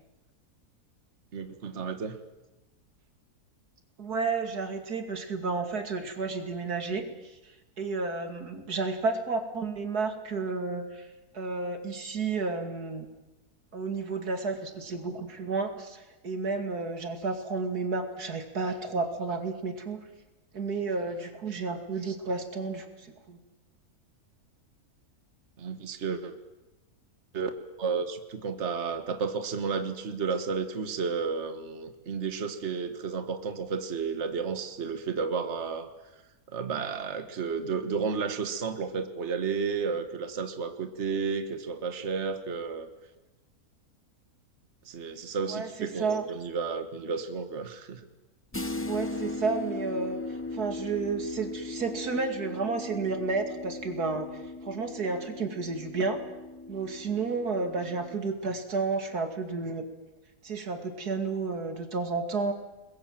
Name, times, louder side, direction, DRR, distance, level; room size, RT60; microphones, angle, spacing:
voice 1, 1.3-2.2 25.6-26.3 27.3-27.5 27.8-35.9 36.5-42.9 44.8-48.0, right 5 dB, 50° right, 8 dB, 1.7 m, -32 dB
voice 2, 4.0-7.4 7.8-11.1 11.3-13.1 13.7-20.0 20.5-23.4 45.5-46.2 48.9-50.2 50.5-56.2 56.7-59.8 60.4-62.5, right 4 dB, 90° right, 6 dB, 2.9 m, -31 dB
sound 1, 48.5-58.2, left 2 dB, 15° left, 0.4 m, -38 dB
29.5 x 21.5 x 7.5 m, 1.0 s
omnidirectional pair, 1.6 m